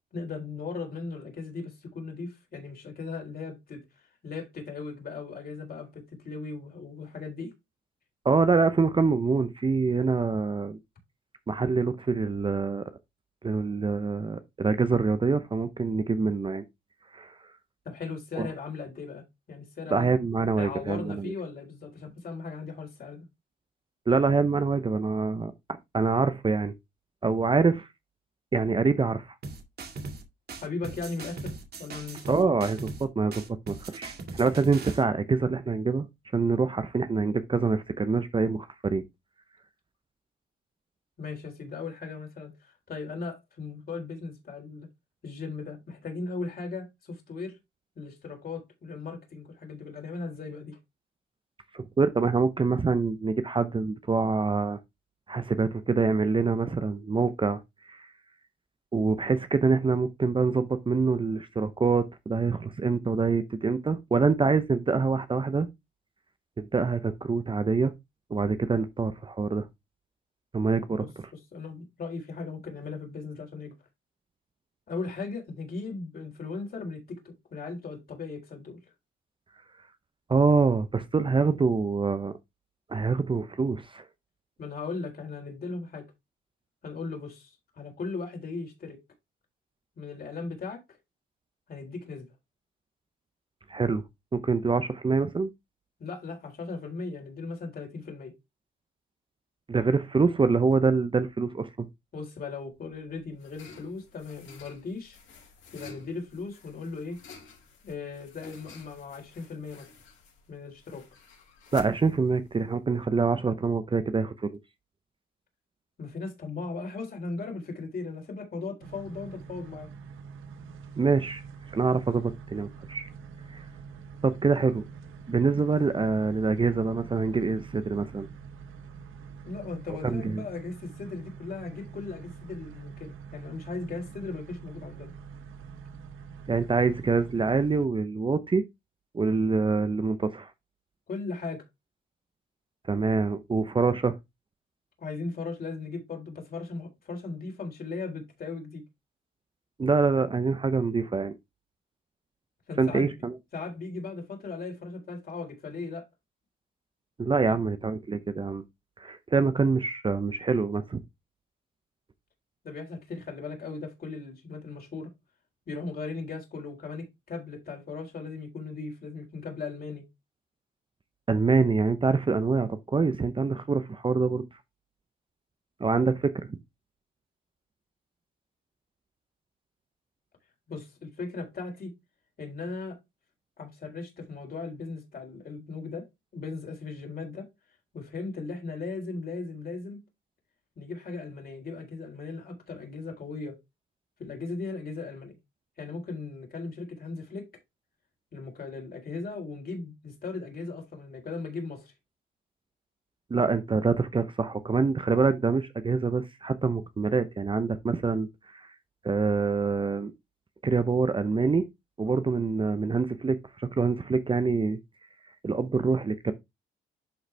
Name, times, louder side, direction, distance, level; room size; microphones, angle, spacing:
voice 1, 0.1-7.5 17.9-20.1 20.6-23.3 30.6-32.5 41.2-44.9 45.2-47.6 48.0-50.8 70.9-73.8 74.9-78.8 84.6-86.1 86.8-89.0 90.0-90.8 91.7-92.3 96.0-98.4 102.1-105.2 105.7-107.2 107.8-109.9 110.5-111.1 116.0-119.9 129.4-135.1 141.1-141.6 145.0-148.8 152.7-153.2 153.5-156.1 157.5-157.6 162.6-165.1 165.7-170.1 180.7-182.0 182.4-183.0 183.6-187.5 187.9-190.0 190.8-193.6 194.2-195.4 195.8-197.5 198.3-201.9, left 4 dB, 50° left, 3.7 m, -38 dB
voice 2, 8.2-10.8 11.5-12.8 13.4-16.6 17.1-17.4 18.4-18.5 19.9-21.3 24.1-25.5 25.9-26.7 27.2-27.9 28.5-29.3 32.3-36.1 36.3-39.0 51.7-54.8 55.3-57.6 57.9-58.1 58.9-65.7 66.6-67.9 68.3-69.7 70.5-71.0 80.3-82.3 82.9-84.1 93.7-94.0 94.3-95.5 99.7-101.9 111.7-114.5 121.0-121.4 121.7-123.1 123.5-123.7 124.2-124.8 125.3-128.3 130.0-130.4 136.5-138.7 139.1-140.5 142.9-144.2 149.8-151.3 152.8-153.3 157.2-158.6 159.0-161.0 171.3-174.4 175.8-176.6 203.3-208.7 209.0-210.1 210.6-211.7 212.0-214.8 215.4-216.3, right 4 dB, 25° right, 0.7 m, -25 dB
sound 1, 29.4-30.2 30.5-33.0 33.3-35.0, right 3 dB, 55° right, 2.1 m, -39 dB
sound 2, 102.8-113.4, left 4 dB, 75° left, 4.3 m, -51 dB
sound 3, 118.8-137.9, right 6 dB, 85° right, 1.2 m, -45 dB
11.5 x 3.9 x 3.3 m
cardioid pair, 90°, 20 cm